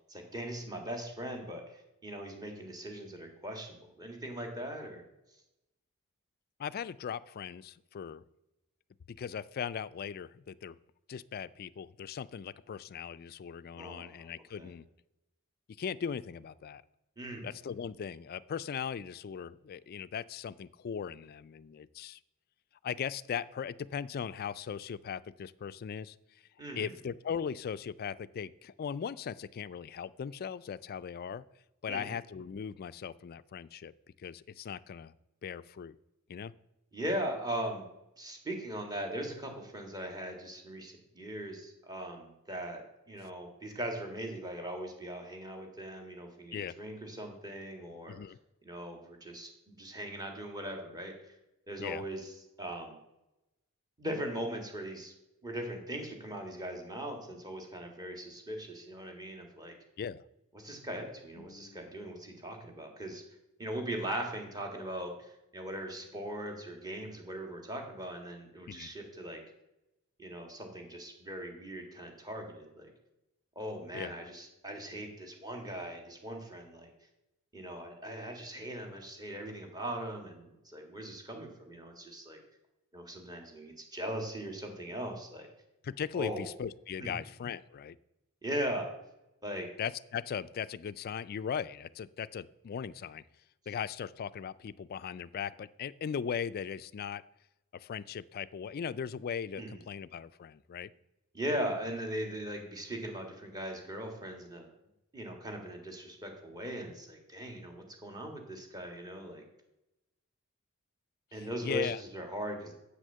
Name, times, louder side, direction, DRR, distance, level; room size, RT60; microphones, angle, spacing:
voice 1, 0.1-1.6 2.0-5.0 13.7-14.3 14.6-14.7 17.2-17.5 26.6-26.9 31.9-32.1 36.9-37.9 38.2-42.8 43.1-48.2 48.6-51.1 51.7-53.0 54.0-55.1 55.4-59.7 60.5-63.2 63.6-69.4 70.2-72.9 73.5-76.9 77.5-82.4 82.9-85.5 86.1-86.4 87.0-87.2 88.4-88.9 89.4-89.7 99.5-99.7 101.3-104.7 105.1-109.4 111.3-112.7, right 1 dB, 20° right, 3 dB, 1.7 m, -39 dB
voice 2, 6.6-8.2 9.1-10.8 11.1-14.9 15.8-16.8 17.4-22.2 22.8-26.2 26.8-31.4 31.8-33.9 34.2-35.1 35.4-36.0 36.3-36.5 46.5-46.8 48.1-48.4 51.8-52.0 60.0-60.2 61.4-61.9 68.7-68.9 73.9-74.1 85.8-88.0 89.8-93.2 93.7-97.2 97.7-100.9 111.3-112.0, left 7 dB, 45° left, 17 dB, 0.3 m, -39 dB
8.0 x 6.3 x 6.7 m, 0.92 s
head